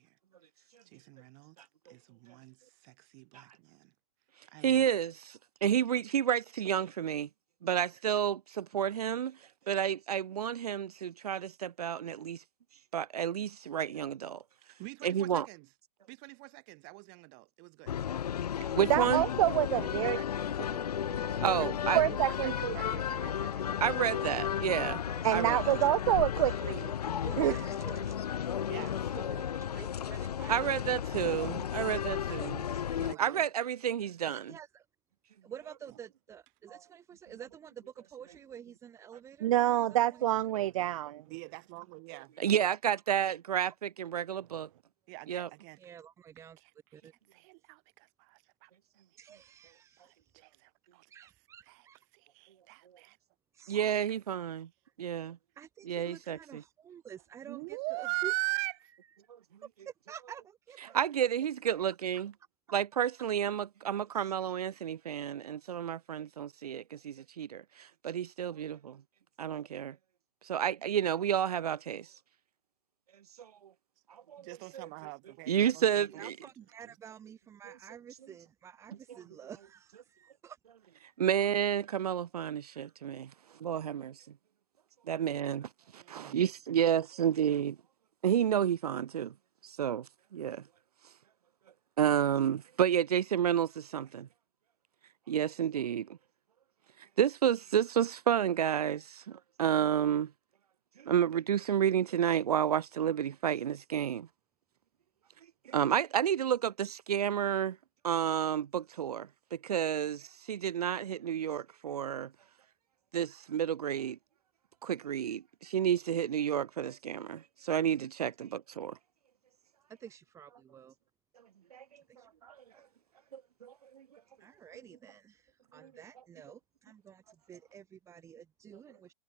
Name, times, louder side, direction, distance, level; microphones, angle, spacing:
voice 1, 0.9-2.6 2.8-3.9 4.5-4.8 14.8-15.7 16.1-17.9 19.7-20.5 21.6-21.8 22.0-23.9 24.2-24.4 28.6-28.9 33.0-33.4 41.2-42.3 45.1-45.8 47.3-48.7 50.0-50.1 50.3-51.1 51.7-51.8 52.1-53.2 53.7-53.9 57.5-58.7 74.4-76.0 85.9-86.4, right 40 dB or more, 35° right, 7.9 m, -42 dB
voice 2, 4.6-7.3 7.6-12.4 12.9-14.4 15.0-15.5 18.7-19.2 21.1-22.0 23.8-25.0 25.3-25.7 30.5-32.6 33.2-34.5 36.7-36.8 42.1-44.7 45.3-45.5 53.7-54.7 55.0-55.4 55.9-56.6 60.8-62.3 62.7-69.0 69.4-70.0 70.4-72.1 73.4-73.5 74.1-74.9 75.5-76.4 81.2-83.3 83.6-84.3 85.1-87.8 88.2-89.3 89.6-90.6 92.0-94.3 95.3-96.2 97.0-100.3 101.0-104.3 105.7-107.8 108.0-112.3 113.1-114.2 114.8-119.0 121.7-121.9 122.4-122.6 123.3-124.2 125.8-125.9, right 9 dB, 80° right, 2.0 m, -31 dB
sound 1, 17.9-33.1, left 9 dB, 85° left, 1.7 m, -34 dB
voice 3, 18.9-20.2 20.7-20.8 21.9-22.7 25.2-26.8 27.4-27.5 39.4-41.2, right 14 dB, 60° right, 0.4 m, -27 dB
voice 4, 25.1-26.0 26.4-26.8 27.2-28.2 28.5-31.2 32.3-33.5 34.3-34.9 35.4-39.5 39.9-40.3 40.6-41.0 45.8-46.6 46.9-47.1 49.2-50.2 51.1-52.0 53.5-53.8 55.6-58.6 59.8-61.0 64.2-64.3 76.1-80.6 120.0-120.9 122.1-122.3 122.7-122.8 124.4-129.1, right 9 dB, 15° right, 3.9 m, -50 dB
hypercardioid pair, 160°, 19 cm